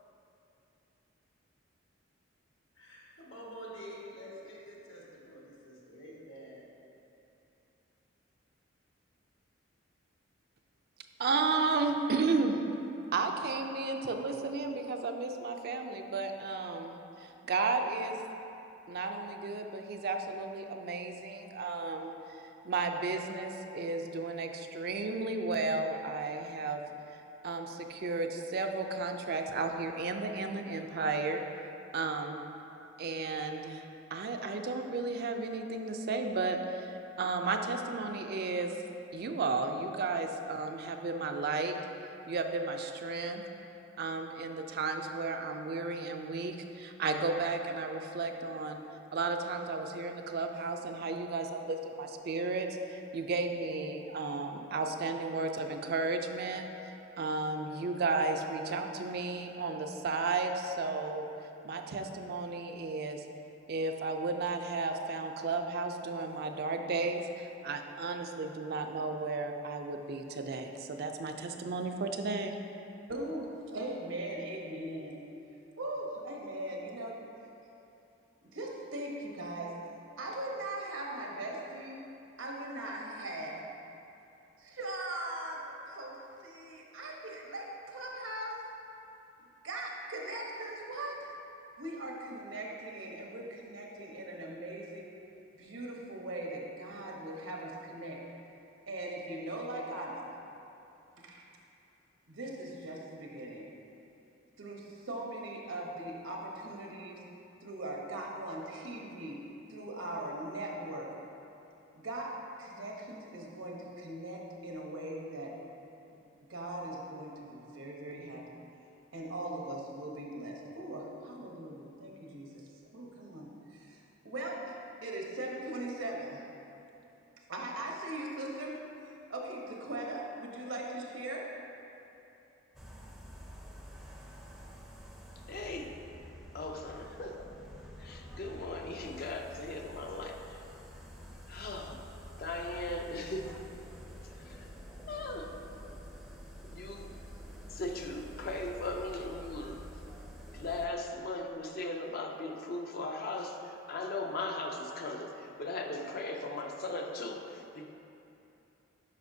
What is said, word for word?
Come on, Monique, let's get the testimony, sister. Amen. Um, I came in to listen in because I miss my family, but um, God is not only good, but He's absolutely amazing. Um, my business is doing extremely well. I have um, secured several contracts out here in the Inland Empire, um, and I, I don't really have anything to say, but um, my testimony is you all. You guys um, have been my light. You have been my strength. Um, in the times where I'm weary and weak, I go back and I reflect on a lot of times I was here in the clubhouse and how you guys uplifted my spirits. You gave me um, outstanding words of encouragement. Um, you guys reach out to me on the side. So my testimony is, if I would not have found Clubhouse during my dark days, I honestly do not know where I would be today. So that's my testimony for today. Ooh, amen, amen. Ooh, amen. You know, just think, you guys, I would not have my bestie. I would not have Sean, Coach C. I can't make Clubhouse. Got connections, what? We are connecting, and we're connecting in an amazing, beautiful way that God would have us connect. And if you know like I know, this is just the beginning. Through so many of the opportunities, through our Got One T V, through our network, Got Connections is going to connect in a way that God is going to be very, very happy. And all of us will be blessed. Ooh, hallelujah. Thank you, Jesus. Oh, come on. Well, it is seven twenty-seven. I, I see you, sister. Okay, Dequetta, would you like to share? Hey, oh, good morning, God saved my life. Oh, Diane, you said you prayed for me, and you last month you were saying about being food for our house. I know my house is coming, but I have been praying for my son too.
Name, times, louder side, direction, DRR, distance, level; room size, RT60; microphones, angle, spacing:
voice 1, 2.8-6.7, equal, 75° left, -4 dB, 1.4 m, -48 dB
voice 2, 11.2-12.6 13.1-18.2 18.9-22.4 22.6-26.8 27.4-31.4 31.9-32.4 33.0-33.8 34.1-38.7 39.1-41.8 42.3-43.4 44.0-48.8 49.1-56.6 57.2-61.2 61.6-63.2 63.7-72.5, right 3 dB, 55° right, 5 dB, 0.4 m, -33 dB
voice 3, 73.1-75.2 75.8-77.2 78.4-79.7 80.2-82.0 82.4-83.6 84.6-88.6 89.6-91.3 91.8-95.1 95.5-98.2 98.9-100.3 101.2-101.4 102.3-103.7 104.6-107.2 107.6-109.4 109.7-111.1 112.0-112.3 112.6-115.5 116.5-118.6 119.1-122.6 122.9-126.4 127.5-131.5, right 1 dB, 80° right, -1 dB, 1.0 m, -40 dB
sound 1, 132.7-150.9, equal, ahead, 0.5 m, -49 dB
voice 4, 135.5-135.9 136.5-137.5 138.0-140.6 141.5-142.0 142.4-143.8 144.4-144.7 145.0-145.5 146.7-147.1 147.7-149.8 150.5-157.9, left 2 dB, 50° left, 3 dB, 0.5 m, -38 dB
9.3 x 5.4 x 2.7 m, 2.8 s
head